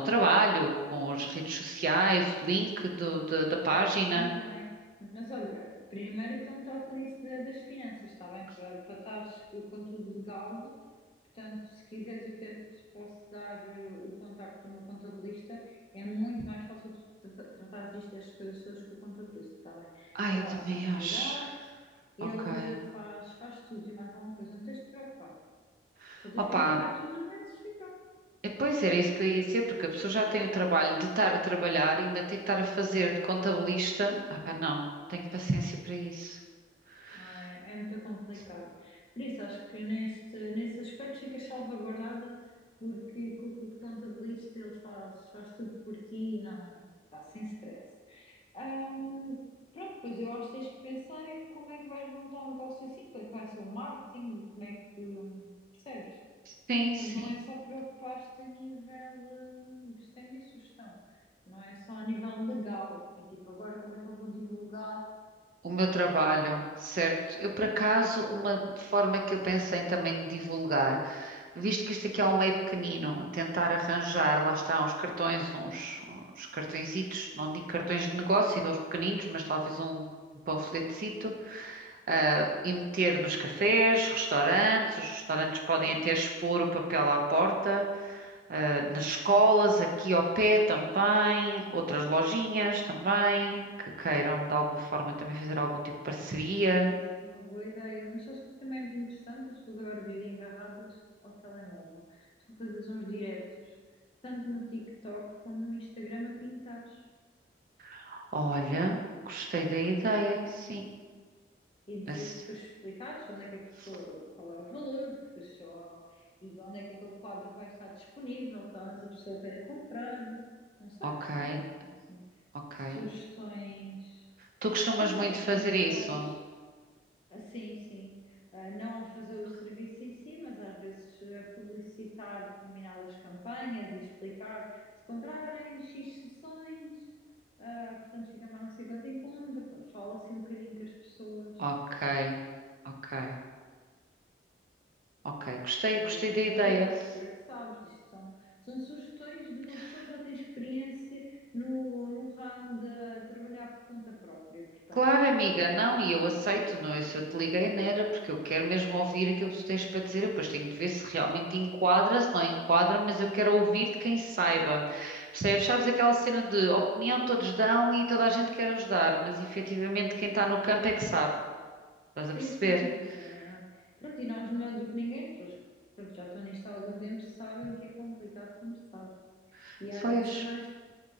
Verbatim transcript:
trabalho, com as redes sociais, o link do- da da página. Não é? Mas olha, primeiro então trata disso da- das finanças, está bem? Para, para estares eh, com tudo legal. Portanto, se quiseres, eu até te posso dar eh, o contacto do meu contabilista. É muito mais fácil de tra- tratar disto destas coisas todas com o contabilista, está bem? Ai, eu Fala a também acho. contabilidade, ele Ok. faz, faz tudo e mais alguma coisa, não tens de te preocupar. Só tens de Opa, entregar tudo os meses e pronto. é, pois era isso que eu ia dizer, porque a pessoa já tem o trabalho de estar a trabalhar e ainda tem que estar a fazer de contabilista. Ah, pá, não, não tenho paciência para isso. Não é, é muito complicado. Por isso, acho que neste, nesse aspecto ficas salvaguardada, porque com com o contabilista ele faz, faz tudo por ti e não, pá, sem stress. Ahm, Pronto, pois eu acho que tens que pensar em como é que vais montar um negócio assim, qual é que vai ser o marketing, como é que, hum, percebes? Sim, Portanto, não é sim. só preocupar-te a nível, hum, isto é a minha sugestão, não é só a nível legal, é tipo, agora como é que eu vou divulgar O meu trabalho, certo? Eu, por acaso, uma forma que eu pensei também de divulgar, visto que isto aqui é um meio pequenino, tentar arranjar, lá está, uns cartões, uns, uns cartõezitos, não digo cartões de negócio, aqueles pequeninos, mas talvez um, um panfletecito, ah, e meter nos cafés, restaurantes, os restaurantes podem até expor o papel à porta, ah, nas escolas, aqui ao pé também, outras lojinhas também, que queiram de alguma forma também fazer algum tipo de parceria. uma boa ideia, mas acho que também é muito interessante as pessoas agora vivem agarradas ao telemóvel. Tu fazes uns diretos, tanto no TikTok como no Instagram a pintares. Olha, gostei da ideia, sim. E de- Mas, depois explicares onde é que a pessoa, qual é o valor, depois só, e onde é que aquele quadro vai estar disponível, caso a pessoa queira comprar. Não sei, ok, pronto, assim, ok. sugestões, Tu costumas muito fazer isso? sugestões. Ah, sim, sim. Ah, não a fazer o serviço em si, mas às vezes a publicitar determinadas campanhas e explicar se comprarem X sessões, ah, portanto fica mais não sei quanto em conta. Fala assim um bocadinho com as pessoas. Ok, ok, ok. Gostei, gostei da Mas ideia. é, é, sabes, isto são, são sugestões de uma pessoa que já tem experiência no, no ramo de trabalhar por conta própria, Claro, amiga, portanto. não, e eu aceito, não é? Se eu te liguei, não era porque eu quero mesmo ouvir aquilo que tu tens para dizer, eu depois tenho de ver se realmente enquadra, se não enquadra, mas eu quero ouvir de quem saiba. Percebes? Sabes aquela cena de opinião todos dão e toda a gente quer ajudar, mas efetivamente quem está no campo é que sabe. Estás a Sim, sim, perceber? pois é, não é? Pronto, e nós melhor do que ninguém, pessoas que pronto, já estão nisto há algum tempo, sabem que é complicado, como sabes. E às vezes Pois. é mais.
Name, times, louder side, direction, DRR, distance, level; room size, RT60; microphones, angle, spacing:
voice 1, 0.0-4.3 20.1-21.4 22.5-22.7 26.0-26.2 26.5-26.8 28.6-34.2 34.4-36.4 36.9-37.5 56.7-57.1 65.6-80.1 80.5-96.9 107.8-109.0 109.3-111.0 112.1-112.2 121.0-121.6 122.7-123.0 124.6-126.3 141.6-142.3 142.8-143.3 145.4-146.9 149.7-150.0 154.9-171.3 172.2-172.3 172.6-172.8 179.6-179.8 180.0-180.4, right 2 dB, 50° right, 2 dB, 0.3 m, -29 dB
voice 2, 3.7-4.6 5.0-10.7 11.3-16.9 17.2-21.5 22.2-25.3 26.2-27.9 37.1-42.3 42.8-47.8 48.1-49.4 49.7-55.5 55.9-56.2 57.0-60.9 61.5-65.0 85.7-86.0 96.8-102.3 102.6-103.7 104.2-107.0 111.9-113.6 113.9-120.4 120.8-121.5 121.8-122.2 122.8-124.2 125.0-126.1 127.3-134.8 135.1-136.9 137.6-141.5 146.0-146.8 147.1-155.5 172.3-175.5 176.0-179.1 179.8-180.7, equal, 30° left, -2 dB, 0.4 m, -42 dB
2.9 x 2.4 x 3.6 m, 1.5 s
head